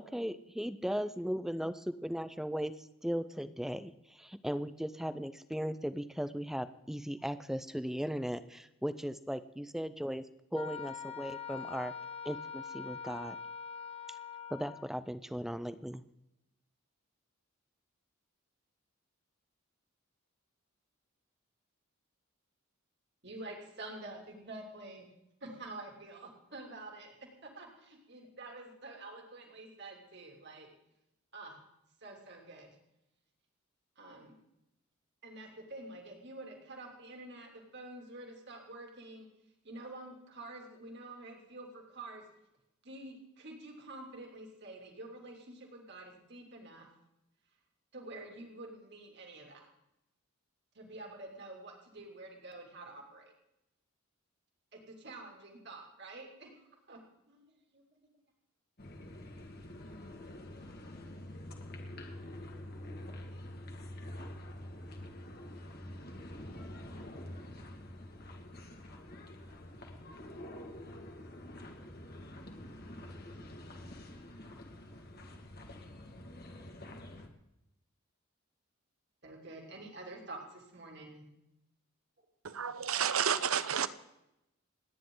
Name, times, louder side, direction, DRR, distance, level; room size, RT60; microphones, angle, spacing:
voice 1, 0.0-10.2 10.5-11.9 12.2-13.4 14.5-16.0, equal, ahead, 13 dB, 0.5 m, -37 dB
Wind instrument woodwind instrument, 10.5-14.9, left 6 dB, 30° left, 1.1 m, -43 dB
voice 2, 23.2-25.1 25.4-30.7 31.3-31.6 32.0-32.7 34.0-34.4 35.2-39.3 39.6-42.2 42.8-46.9 47.9-49.7 50.7-53.3 54.7-57.8 79.2-81.3, right 2 dB, 55° right, 1 dB, 3.0 m, -48 dB
sound 1, 58.8-77.3, left 1 dB, 45° left, 2.1 m, -47 dB
voice 3, 82.4-83.9, right 8 dB, 85° right, 14 dB, 0.9 m, -31 dB
29.5 x 10.0 x 3.9 m, 0.86 s
head